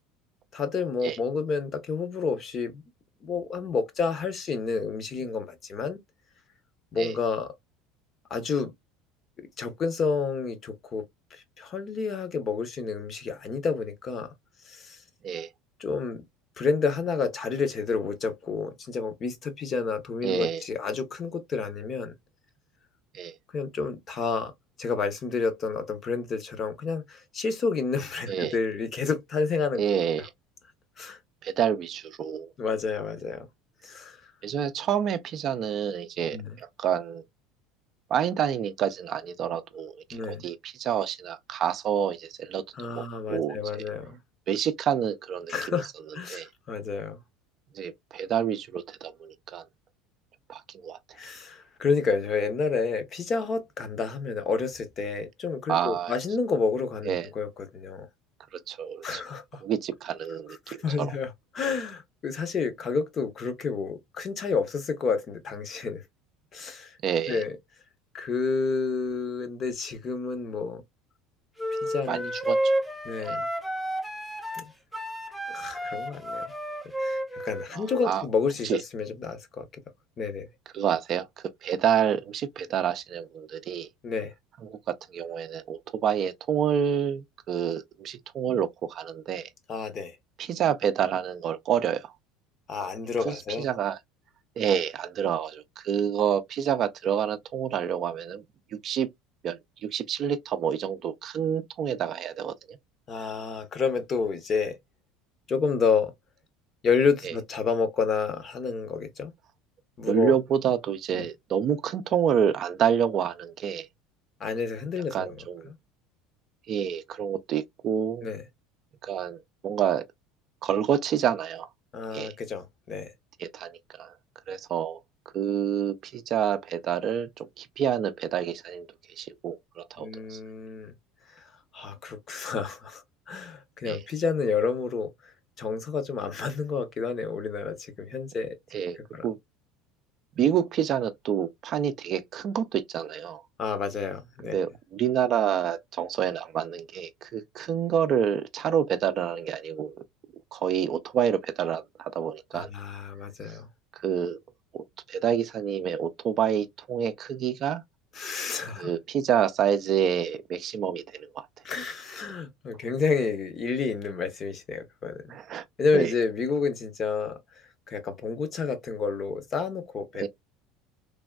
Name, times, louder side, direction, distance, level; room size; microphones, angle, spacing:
voice 1, 0.5-2.8 3.2-6.0 6.9-7.5 8.3-8.7 9.4-11.0 11.3-14.3 14.6-15.0 15.8-16.2 16.6-22.1 23.5-24.5 24.8-29.8 31.0-31.2 32.6-33.5 33.8-34.3 36.3-36.6 40.1-40.4 42.7-44.2 45.5-47.2 51.1-58.1 59.0-59.6 60.7-66.0 66.5-67.0 67.3-67.6 68.1-70.8 71.7-72.3 73.0-73.5 74.5-74.7 75.5-76.5 77.0-79.8 80.2-80.5 84.0-84.3 89.7-90.2 92.7-93.6 103.1-104.8 105.5-106.1 106.8-109.3 110.0-110.4 111.1-111.2 114.4-115.4 115.6-115.8 118.2-118.4 121.9-123.1 130.0-130.9 131.3-138.6 139.1-139.3 143.6-144.5 152.5-153.7 158.1-158.9 161.6-165.4 165.8-167.4 167.9-170.2, left 5 dB, 35° left, 0.8 m, -30 dB
voice 2, 20.2-20.6 23.1-23.3 28.3-28.6 29.8-30.3 31.4-32.5 34.4-37.2 38.1-42.6 42.9-43.0 43.3-43.6 44.5-45.8 46.3-46.5 47.7-49.6 50.5-51.0 55.7-56.1 57.0-57.3 58.5-59.2 59.6-61.1 67.0-67.4 72.1-72.2 72.5-72.7 73.3-73.4 77.7-78.2 78.6-78.8 80.7-81.3 81.6-83.9 84.6-89.5 90.4-92.1 93.3-94.0 94.6-98.4 98.7-99.1 99.4-102.8 107.2-107.3 110.0-113.9 115.1-115.7 116.7-118.3 119.0-120.0 120.6-121.7 122.1-122.3 123.4-124.1 124.5-125.0 125.3-128.9 129.2-130.4 133.8-134.0 138.7-139.0 139.2-139.4 140.4-143.4 144.5-150.0 150.5-152.7 154.0-154.4 154.7-157.8 158.8-161.5 165.3-165.6 165.9-166.1 170.2-170.3, right 9 dB, 45° right, 0.4 m, -28 dB
sound 1, 71.6-78.1, right 1 dB, ahead, 0.6 m, -31 dB
3.3 x 2.1 x 2.3 m
supercardioid pair, 110°, 0 cm